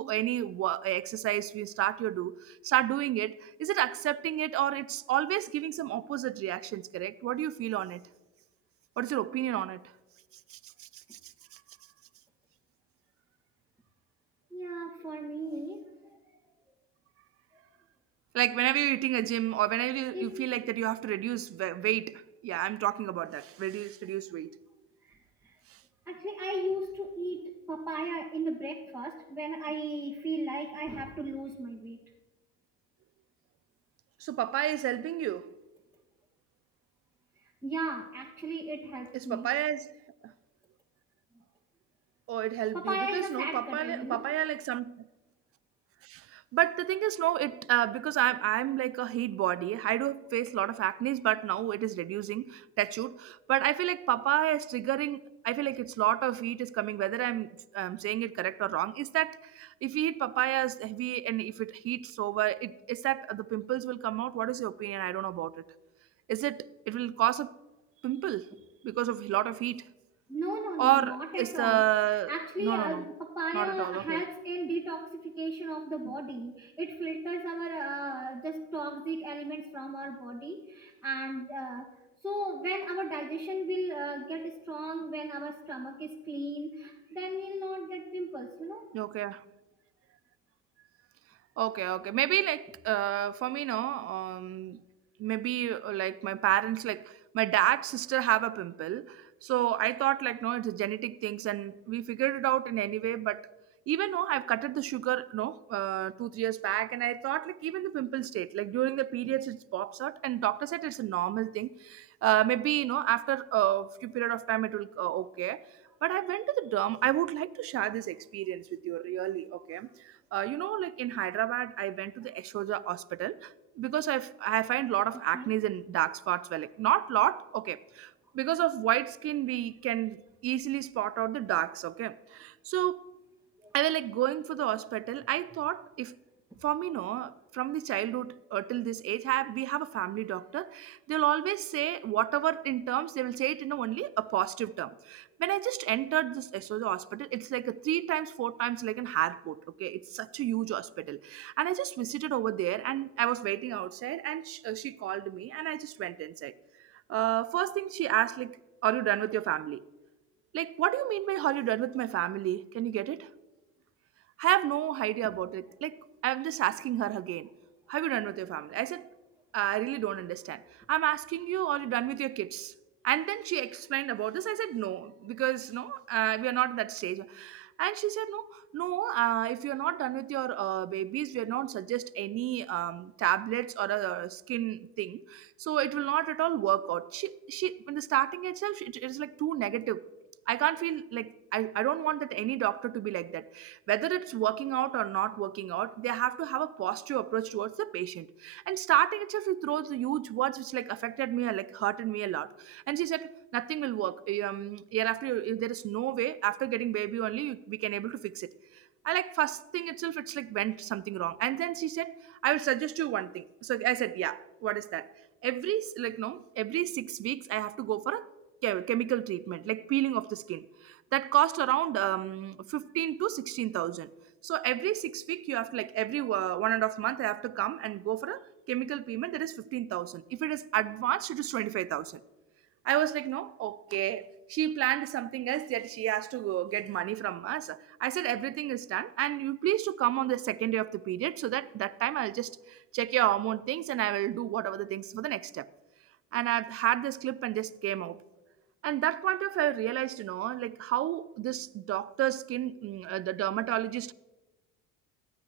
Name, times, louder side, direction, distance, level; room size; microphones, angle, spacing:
voice 1, 0.0-8.0 9.0-9.8 10.5-11.6 18.3-24.5 34.2-35.5 39.1-40.0 40.2-40.3 42.3-45.1 46.0-65.6 66.3-67.5 68.0-68.5 68.8-69.8 70.8-72.3 72.6-73.0 73.5-74.2 76.0-76.2 88.9-89.4 91.6-94.8 95.2-103.4 103.9-115.6 116.0-133.0 133.7-136.1 136.6-156.5 157.1-158.6 158.8-159.8 160.5-163.3 164.4-166.0 166.2-167.5 167.9-169.1 169.5-170.6 170.9-172.7 173.0-190.1 190.5-215.1 215.4-218.3 218.6-224.1 224.4-228.4 228.7-232.2 232.8-245.7 246.3-248.2 248.8-254.1, right 14 dB, 45° right, 0.4 m, -30 dB
voice 2, 14.5-15.8 20.1-20.3 25.0-25.2 25.4-25.5 26.1-32.0 37.6-39.5 42.7-44.2 70.3-71.8 72.3-81.9 82.2-88.9 125.3-125.5 133.6-133.8, right 2 dB, 5° right, 1.9 m, -36 dB
15.0 x 9.4 x 3.1 m
supercardioid pair, 80°, 33 cm